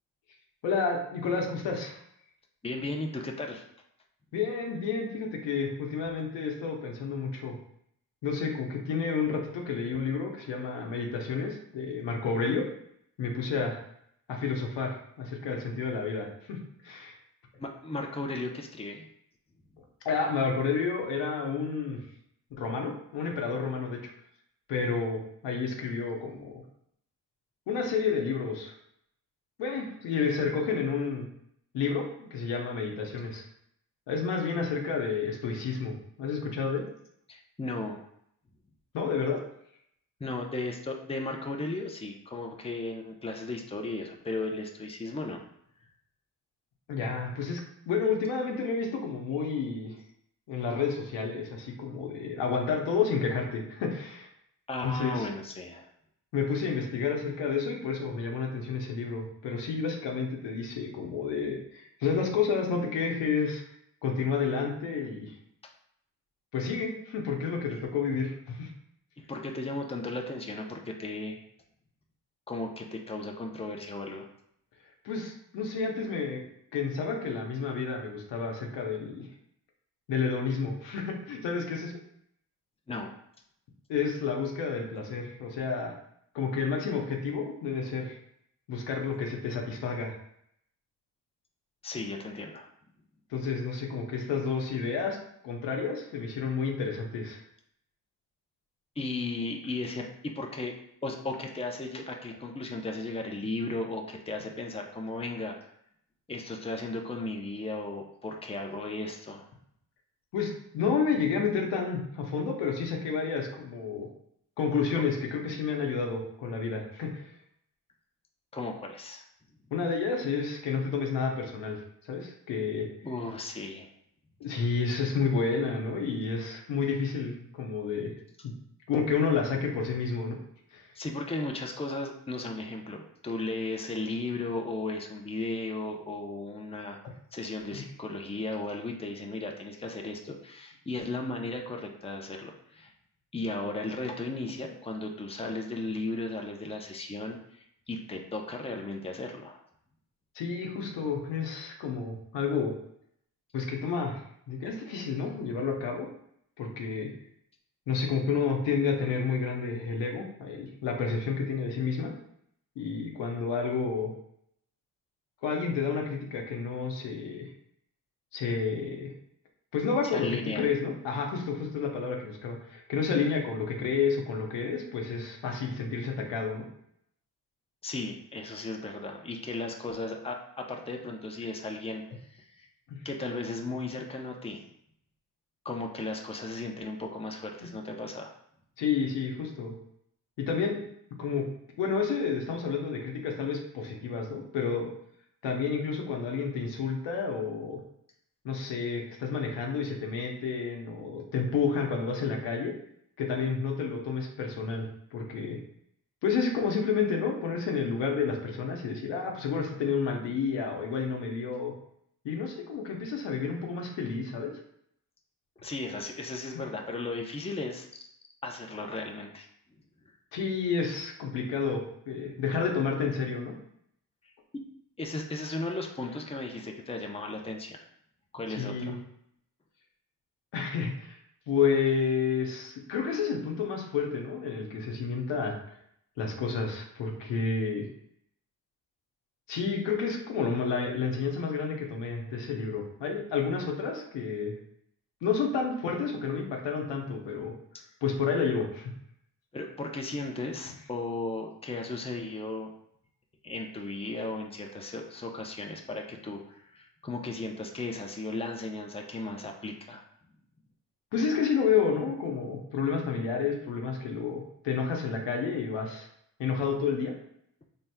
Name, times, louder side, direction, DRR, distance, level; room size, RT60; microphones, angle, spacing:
voice 1, 0.6-2.0 4.3-7.6 8.2-12.7 13.2-13.8 14.3-16.6 16.8-17.2 20.0-22.0 22.5-24.1 24.7-26.5 27.7-28.7 29.6-31.2 31.7-33.4 34.1-36.8 38.9-39.4 46.9-47.6 47.9-50.0 50.5-54.3 54.8-55.3 56.3-63.6 64.0-65.3 66.5-68.7 75.0-76.4 76.7-79.3 80.1-81.9 83.9-85.9 86.3-88.2 88.7-90.1 93.3-95.2 95.4-97.4 110.3-114.1 114.6-117.3 119.7-122.9 124.4-128.2 128.4-128.5 128.9-130.4 130.7-130.8 137.7-137.8 150.3-152.7 153.5-156.1 156.6-157.1 157.9-162.1 162.8-164.1 165.4-167.5 168.3-169.1 169.7-176.7 182.9-183.0 188.8-189.7 190.4-190.8 191.2-191.4 191.8-194.9 195.4-197.8 198.4-202.7 203.2-205.6 206.2-211.7 212.2-214.5 216.5-216.6 220.3-223.5 228.5-228.9 230.5-231.2 231.5-235.5 236.2-237.9 239.5-244.6 245.2-247.5 248.0-248.9 261.1-266.1 266.4-267.1, left 5 dB, 85° left, 1 dB, 0.8 m, -30 dB
voice 2, 2.6-3.6 17.6-19.0 37.3-38.1 40.2-45.4 54.7-55.9 69.3-71.4 72.5-74.3 82.9-83.1 91.8-92.7 99.0-100.7 101.0-105.6 106.3-109.5 118.5-119.2 123.0-123.9 131.0-137.0 137.3-142.9 143.3-149.6 170.0-170.6 177.8-182.0 182.3-182.7 183.0-184.6 185.6-188.3 215.6-218.0 218.4-219.5 225.0-227.8 228.3-229.0 247.7-247.8 249.5-252.7 253.4-260.0, left 2 dB, 15° left, 2 dB, 0.6 m, -35 dB
4.0 x 3.5 x 2.2 m, 0.70 s
supercardioid pair, 55°, 41 cm